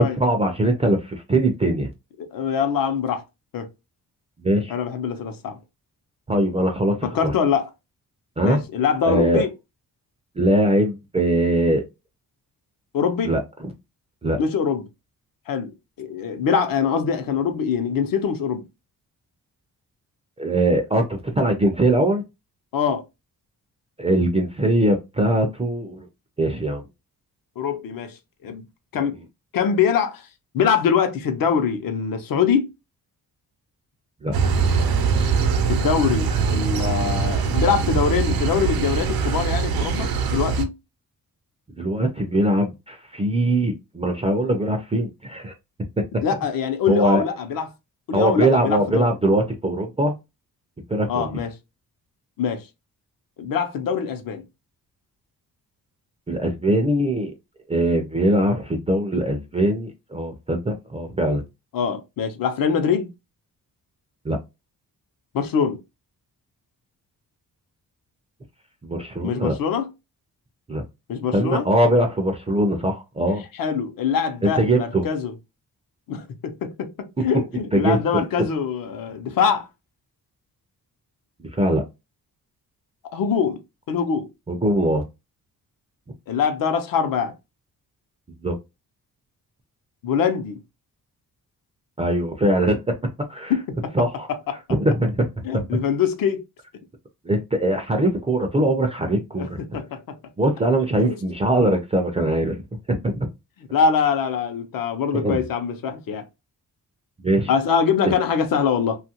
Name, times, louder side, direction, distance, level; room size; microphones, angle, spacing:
voice 1, 0.0-1.9 4.4-4.7 6.3-7.3 8.4-8.6 9.1-9.5 10.4-11.8 13.2-13.4 14.2-14.4 20.4-22.2 24.0-26.1 26.4-26.8 34.2-34.3 41.8-45.5 46.9-47.2 48.1-50.1 50.9-51.4 56.3-57.3 57.7-61.4 64.2-64.4 68.8-69.5 70.7-70.8 71.3-73.4 74.4-75.0 77.7-78.2 81.5-81.8 84.5-85.0 88.4-88.5 92.0-92.9 93.3-93.5 93.9-94.3 94.7-95.7 97.3-99.5 100.4-102.6 102.9-103.3 105.1-105.4 107.2-107.5, right 1 dB, 20° right, 0.3 m, -21 dB
voice 2, 2.3-3.2 3.5-3.7 4.7-5.6 7.0-7.7 8.4-9.5 12.9-13.3 14.4-14.8 15.5-15.7 16.0-18.6 22.7-23.0 27.6-28.6 28.9-29.2 29.5-30.3 30.5-32.7 35.7-40.7 46.2-47.7 48.1-49.1 51.1-51.5 52.4-52.7 53.4-54.4 61.7-63.1 65.3-65.8 69.2-69.9 71.1-71.7 73.5-75.3 76.1-79.7 83.1-83.6 83.9-84.3 86.3-87.3 90.0-90.6 93.5-93.9 94.5-94.6 95.4-96.4 99.4-100.2 101.0-101.2 103.7-106.2 107.5-109.0, left 6 dB, 70° left, 0.7 m, -23 dB
sound 1, 34.3-40.7, right 5 dB, 90° right, 0.6 m, -22 dB
3.0 x 2.4 x 2.7 m
wide cardioid pair, 175°, 36 cm